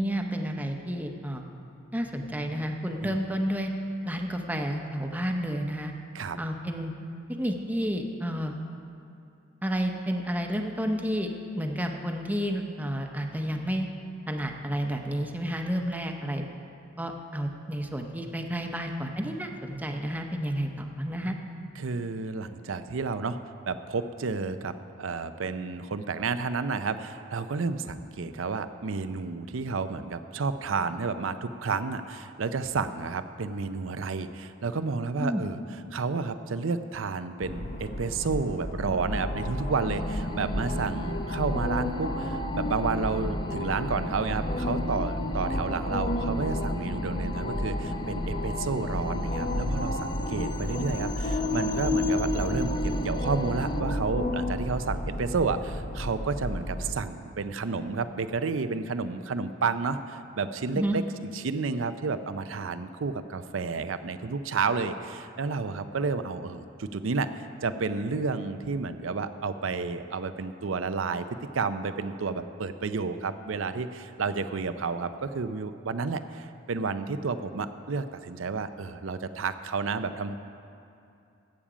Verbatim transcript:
เนี่ยเป็นอะไรที่เอ่อน่าสนใจนะคะคุณเริ่มต้นด้วยร้านกาแฟแถวบ้านเลยนะคะครับอ่าเป็นเทคนิคที่เอ่ออะไรเป็นอะไรเริ่มต้นที่เหมือนกับคนที่เอ่ออาจจะยังไม่ถนัดอะไรแบบนี้ใช่ไหมคะเริ่มแรกอะไรก็เอาในส่วนที่ใกล้ๆบ้านก่อนอันนี้น่าสนใจนะคะเป็นยังไงต่อบ้างนะคะคือหลังจากที่เราเนาะแบบพบเจอกับเอ่อเป็นคนแปลกหน้าท่านนั้นน่ะครับเราก็เริ่มสังเกตครับว่าเมนูที่เขาเหมือนกับชอบทานที่แบบมาทุกครั้งอะแล้วจะสั่งอะครับเป็นเมนูอะไรเราก็มองแล้วว่าเออเขาอะครับจะเลือกทานเป็นเอสเปรสโซแบบร้อนอะครับในทุกๆวันเลยแบบมาสั่งเข้ามาร้านปุ๊บแบบบางวันเราถึงร้านก่อนเขาเงี้ยครับเขาต่อต่อแถวหลังเราเขาก็จะสั่งเมนูเดิมเนี่ยครับก็คือเป็นเอสเปรสโซร้อนอย่างเงี้ยครับแล้วพอเราสังเกตไปเรื่อยๆครับมันก็เหมือนกับว่าเราเริ่มเก็บเกี่ยวข้อมูลแล้วว่าเขาหลังจากที่เขาสั่งเอสเปรสโซอ่ะเขาก็จะเหมือนกับสั่งเป็นขนมครับเบเกอรี่เป็นขนมขนมปังเนาะแบบชิ้นอือฮึเล็กๆอีกชิ้นหนึ่งครับที่แบบเอามาทานคู่กับกาแฟครับในทุกๆเช้าเลยแล้วเราอะครับก็เริ่มเอาเออจุดๆนี้แหละจะเป็นเรื่องที่เหมือนกับว่าเอาไปเอาไปเป็นตัวละลายพฤติกรรมไปเป็นตัวแบบเปิดประโยคครับเวลาที่เราจะคุยกับเขาครับก็คือมีวันนั้นแหละเป็นวันที่ตัวผมอะเลือกตัดสินใจว่าเออเราจะทักเขานะแบบทำ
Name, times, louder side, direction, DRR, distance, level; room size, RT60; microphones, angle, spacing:
voice 1, 0.0-1.4 1.9-3.7 4.0-5.9 6.4-6.9 7.4-8.5 9.6-11.3 11.5-13.9 14.3-16.5 17.0-21.4 35.2-35.4 60.7-61.0, equal, 10° right, 3 dB, 0.8 m, -30 dB
voice 2, 21.8-23.4 23.7-35.6 35.9-52.7 53.0-61.0 61.3-71.3 71.5-80.3, right 4 dB, 90° right, 11 dB, 0.6 m, -31 dB
sound 1, 37.4-56.9, left 1 dB, 40° left, 0.8 m, -31 dB
sound 2, 39.7-53.8, left 2 dB, 25° left, 0.4 m, -40 dB
14.5 x 8.6 x 5.0 m, 2.6 s
head